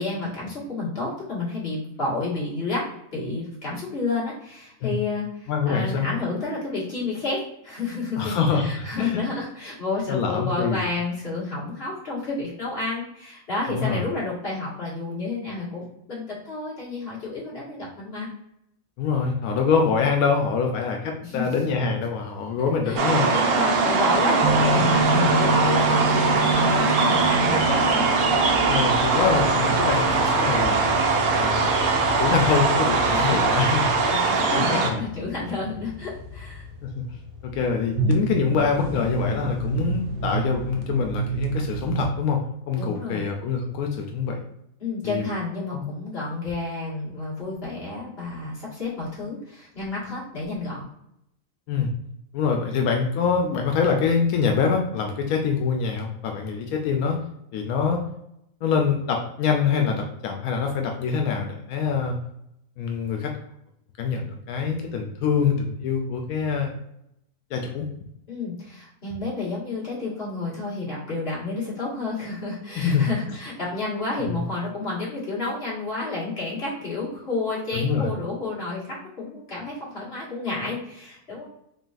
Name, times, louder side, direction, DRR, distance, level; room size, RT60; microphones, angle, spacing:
voice 1, 0.0-18.3 21.2-21.7 22.9-28.1 33.1-33.4 34.2-36.7 42.8-43.3 44.8-50.9 68.3-81.5, left 3 dB, 45° left, -7 dB, 1.9 m, -30 dB
voice 2, 5.5-6.1 8.2-9.2 10.1-10.8 13.7-14.0 19.0-23.2 28.7-30.8 31.4-31.6 32.1-35.0 36.8-37.0 37.5-42.4 42.7-44.4 45.0-45.2 45.7-45.8 51.7-51.9 52.3-57.2 57.5-58.0 58.6-62.2 62.8-63.3 64.0-66.7 67.5-67.9 72.8-73.0 74.2-74.4 77.7-78.1, left 6 dB, 90° left, 2 dB, 1.1 m, -25 dB
sound 1, 23.0-34.9, right 4 dB, 85° right, 1.2 m, -21 dB
sound 2, 24.4-42.1, right 2 dB, 65° right, 0.9 m, -29 dB
3.9 x 3.8 x 2.5 m, 0.79 s
omnidirectional pair, 1.5 m